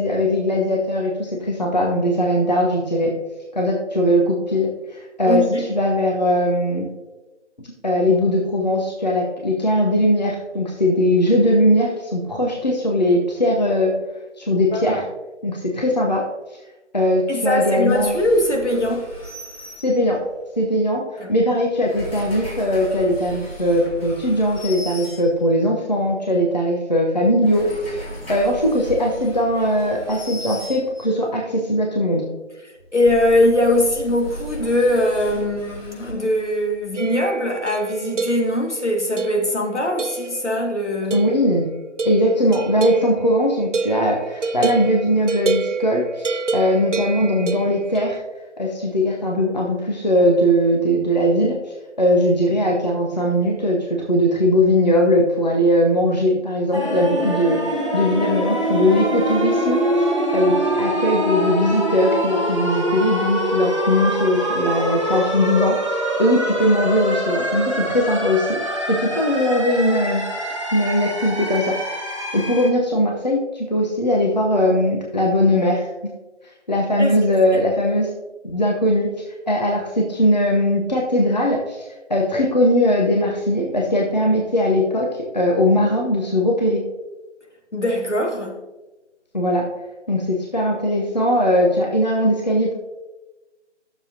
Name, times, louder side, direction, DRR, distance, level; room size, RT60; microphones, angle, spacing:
voice 1, 0.0-3.1 3.5-6.9 7.8-14.0 14.4-15.0 15.4-16.3 16.9-18.2 19.8-20.2 20.6-32.3 41.1-41.7 42.0-46.3 46.5-48.2 48.6-51.6 52.0-57.6 57.9-68.6 68.9-70.3 70.7-71.8 72.3-75.9 76.7-78.1 78.5-79.1 79.5-86.9 89.3-89.7 90.1-92.7, left 1 dB, 35° left, -1 dB, 0.9 m, -20 dB
voice 2, 5.2-5.6 14.5-15.0 17.3-19.1 21.2-21.3 32.9-41.2 77.0-77.2 87.7-88.6, left 1 dB, 75° left, 1 dB, 1.9 m, -21 dB
sound 1, 17.9-20.4 21.7-25.7 27.2-31.3 32.8-36.9, left 1 dB, 55° left, 2.5 m, -37 dB
sound 2, 37.0-38.7 39.2-39.6 40.0-40.6 41.1-41.5 42.0-48.2, right 4 dB, 80° right, 0.6 m, -27 dB
sound 3, 56.7-72.7, equal, 25° right, 0.8 m, -24 dB
11.5 x 7.0 x 2.7 m, 1.1 s
figure-of-eight pair, 165°, 35 cm